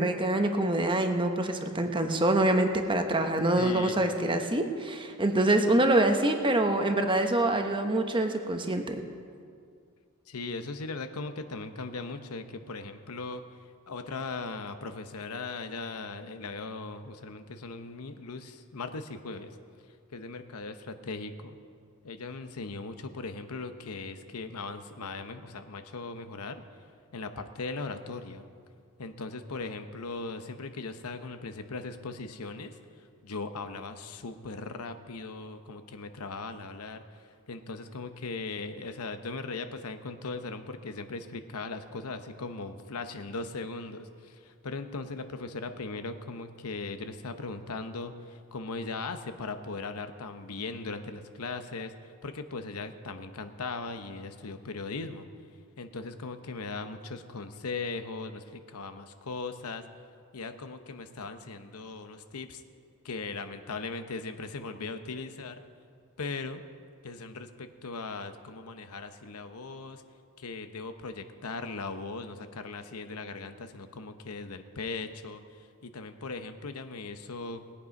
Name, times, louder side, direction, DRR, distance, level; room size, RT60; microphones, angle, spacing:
voice 1, 0.0-9.0, right 1 dB, 20° right, 5 dB, 1.0 m, -25 dB
voice 2, 3.6-4.6 10.3-13.6 13.9-19.6 20.1-21.6 22.0-26.6 27.1-28.5 29.0-32.7 33.2-55.3 55.8-59.8 60.3-62.6 63.0-65.6 66.2-66.6 67.0-70.0 70.4-77.6, left 3 dB, 85° left, 8 dB, 0.8 m, -39 dB
20.0 x 8.5 x 5.3 m, 2.2 s
head